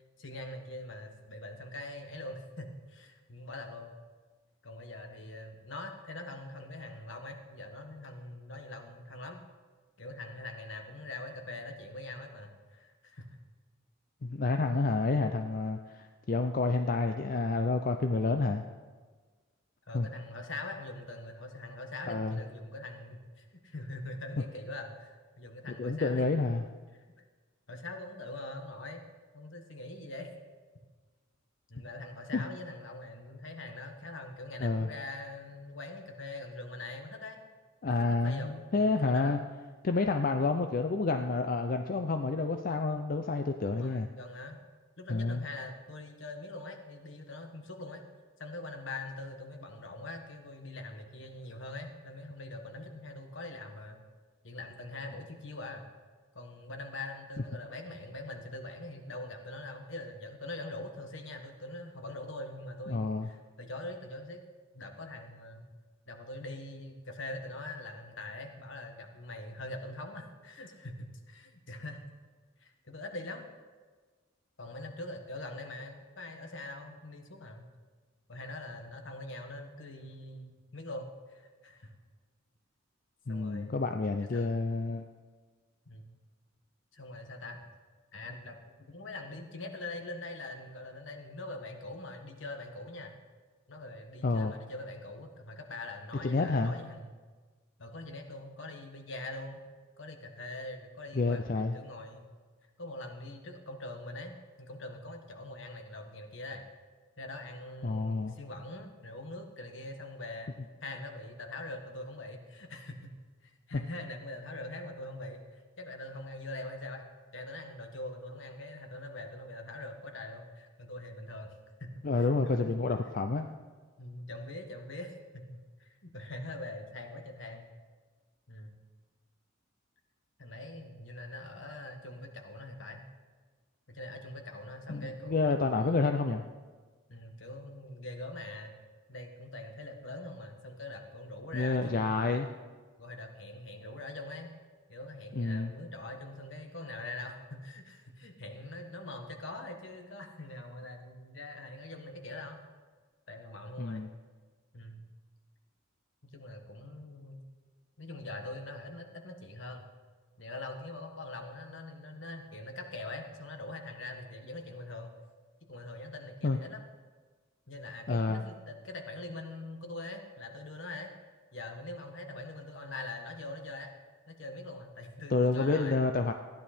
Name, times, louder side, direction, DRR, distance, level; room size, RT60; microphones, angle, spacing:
voice 1, 0.2-3.9 4.6-9.4 10.0-13.4 19.9-26.3 26.9-27.0 27.7-29.0 29.3-30.3 31.7-37.4 37.8-39.4 43.7-44.6 45.0-48.0 48.4-54.0 54.4-55.8 56.3-64.4 64.7-65.7 66.1-72.0 72.6-73.4 74.6-77.7 78.3-81.9 83.3-84.0 84.3-84.5 85.9-86.1 86.9-87.7 88.1-93.1 93.7-97.1 97.8-99.6 100.0-102.3 102.8-106.6 107.2-110.5 110.8-113.1 113.4-121.5 121.8-122.8 124.0-127.7 128.5-128.7 130.4-133.1 133.9-136.1 137.1-138.7 139.1-142.1 143.0-144.5 144.9-152.6 153.3-154.1 154.7-155.0 156.2-157.4 158.0-159.8 160.4-165.1 165.7-166.8 167.7-171.1 171.5-173.9 174.3-176.0, left 2 dB, 70° left, 4 dB, 1.4 m, -43 dB
voice 2, 14.2-18.6 19.9-20.1 22.1-22.4 25.8-26.6 32.3-32.4 34.6-34.9 37.8-39.4 39.8-44.1 45.1-45.4 62.9-63.3 83.3-85.0 94.2-94.5 96.2-96.8 101.1-101.7 107.8-108.4 113.7-113.8 122.0-123.5 134.9-136.4 141.5-142.5 145.4-145.7 153.8-154.1 166.4-166.6 168.1-168.4 175.3-176.3, left 3 dB, 45° left, 6 dB, 0.5 m, -29 dB
15.5 x 10.5 x 4.3 m, 1.4 s
head